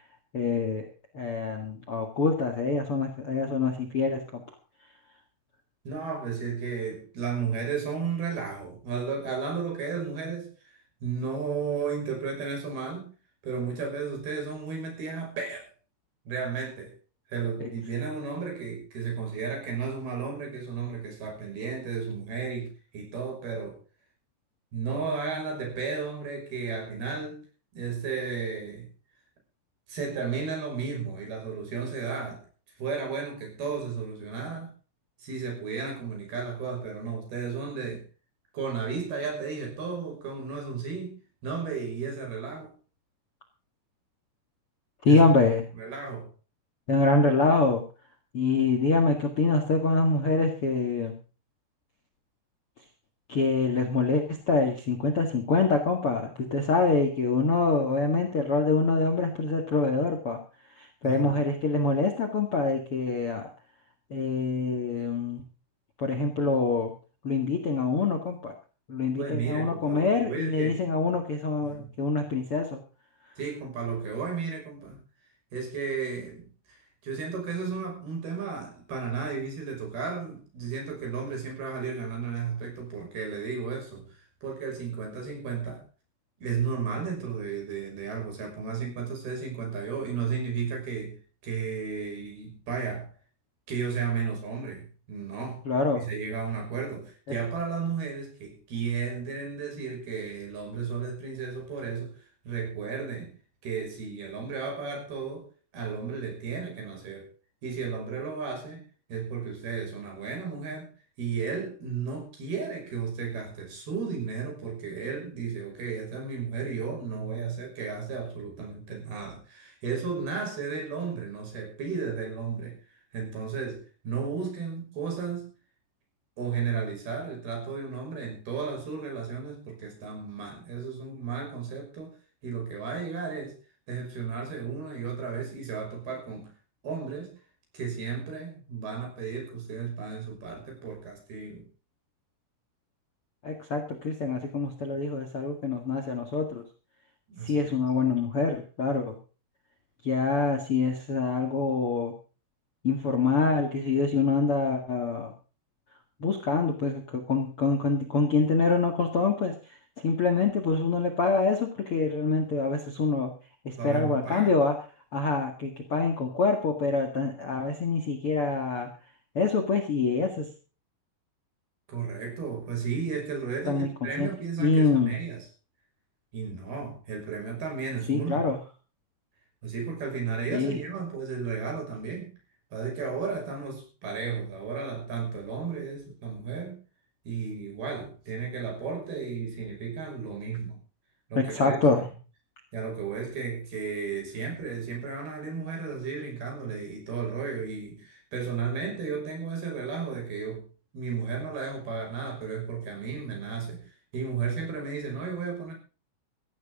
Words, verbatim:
eh, eh, ocultas, ellas son, las- ellas son las infieles, compa. No, pues sí, es que las mujeres son un relajo. Habla- Hablando de lo que es mujeres, no interpreten eso mal, pero muchas veces ustedes son muy metidas a perro, realmente. Se lo- Y viene un hombre que, que se considera que no es un mal hombre, que es un hombre que está pendiente de su mujer y, y todo, pero no hagan las de pedo, hombre, que al final este, se termina en lo mismo y la solución se da. Fuera bueno que todo se solucionara si se pudieran comunicar las cosas, pero no, ustedes son de, con la vista ya te dije todo, que no es un sí, no, hombre, y ese relajo, Sí, es un hombre, relajo. es un gran relajo. Y dígame, ¿qué opina usted con las mujeres que, que les molesta el cincuenta-cincuenta, compa? Que usted sabe que uno, obviamente, el rol de uno de hombre es ser el proveedor, pa. Pero hay Ajá. mujeres que les molesta, compa, de que, ah, eh, por ejemplo, lo inviten a uno, compa. Lo Pues inviten a mire, uno a compa, lo que comer voy y es le dicen que, a uno que, son, que uno es princeso. sí, compa, lo que voy, mire, compa, es que yo siento que eso es una- un tema para nada difícil de tocar. Yo siento que el hombre siempre va a salir ganando en ese aspecto. ¿Por qué le digo eso? Porque el cincuenta-cincuenta es normal dentro de, de- de algo. O sea, ponga cincuenta usted, cincuenta yo, y no significa que, que, vaya, que yo sea menos hombre. No, y se Claro. llega a un acuerdo. Ya para las mujeres que quieren decir que el hombre solo es princeso por eso, recuerden que si el hombre va a pagar todo, al hombre le tiene que nacer. Y si el hombre lo hace, es porque usted es una buena mujer y él no quiere que usted gaste su dinero porque él dice, ok, esta es mi mujer y yo no voy a hacer que gaste absolutamente nada. Eso nace del hombre, no se pide del hombre. Entonces, no busquen cosas o generalizar el trato de un hombre en todas sus relaciones porque está mal. Eso es un mal concepto y lo que va a llegar es decepcionarse una y otra vez y se va a topar con hombres que siempre van a pedir que ustedes paguen su parte por castigo. Exacto, Cristian, así como usted lo dijo, es algo que nos nace a nosotros. Si Así es una es. buena mujer, claro. Ya si es algo informal, qué sé yo, si uno anda ah, buscando, pues, co- con, con, con, con quién tener una costón, pues, simplemente, pues, uno le paga eso porque realmente a veces uno Para espera algo verlo a cambio, paga. ¿va? Ajá, que, que paguen con cuerpo, pero ta- a veces ni siquiera eso, pues, y ellas Correcto, pues sí, es que el, están muy el premio conscientes. piensan que Y son ellas y no, el premio también es sí, uno. claro, Pues sí, porque al final ellas se sí. llevan pues el regalo también. Parece que ahora estamos parejos, ahora la- tanto el hombre es la mujer y igual, tiene que el aporte y significan lo mismo. Lo que voy es Exacto. que, ya lo que voy es que, que siempre, siempre van a salir mujeres así brincándole y todo el rollo. Y personalmente yo tengo ese relajo de que yo, mi mujer no la dejo pagar nada, pero es porque a mí me nace. Y mi mujer siempre me dice, no, yo voy a poner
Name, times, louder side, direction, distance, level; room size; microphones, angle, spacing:
voice 1, 0.3-0.9 1.1-4.4 17.6-17.7 45.0-45.6 46.9-47.8 48.3-51.1 53.3-60.4 60.8-63.5 64.1-65.4 66.0-66.9 67.2-68.5 68.9-72.8 95.6-96.0 143.4-146.6 147.4-149.2 150.0-152.1 152.8-155.3 156.2-163.3 163.6-164.7 165.1-168.9 169.3-170.5 173.6-174.3 174.6-175.1 178.1-178.6 180.5-180.8 191.3-192.0, left 4 dB, 85° left, 1.2 m, -25 dB
voice 2, 5.9-10.5 11.0-13.1 13.4-15.7 16.3-16.9 17.3-23.8 24.7-27.4 27.7-28.9 29.9-32.5 32.8-34.7 35.2-38.1 38.5-42.7 45.1-45.3 45.7-46.3 61.0-61.4 69.2-70.8 71.6-71.9 73.4-75.0 75.5-76.8 77.0-84.1 84.4-85.8 86.4-93.1 93.7-95.7 96.0-102.2 102.5-103.3 103.6-105.5 105.7-107.3 107.6-108.8 109.1-110.9 111.2-122.8 123.1-125.5 126.4-132.1 132.4-133.6 133.9-136.5 136.8-137.3 137.7-141.7 147.3-147.7 163.8-164.5 171.9-175.5 176.3-178.5 179.6-182.3 182.7-186.8 187.3-190.8 191.3-192.1 192.7-200.7 200.9-205.7, right 6 dB, 50° right, 7.6 m, -33 dB
16.5 x 16.0 x 3.8 m
omnidirectional pair, 6.0 m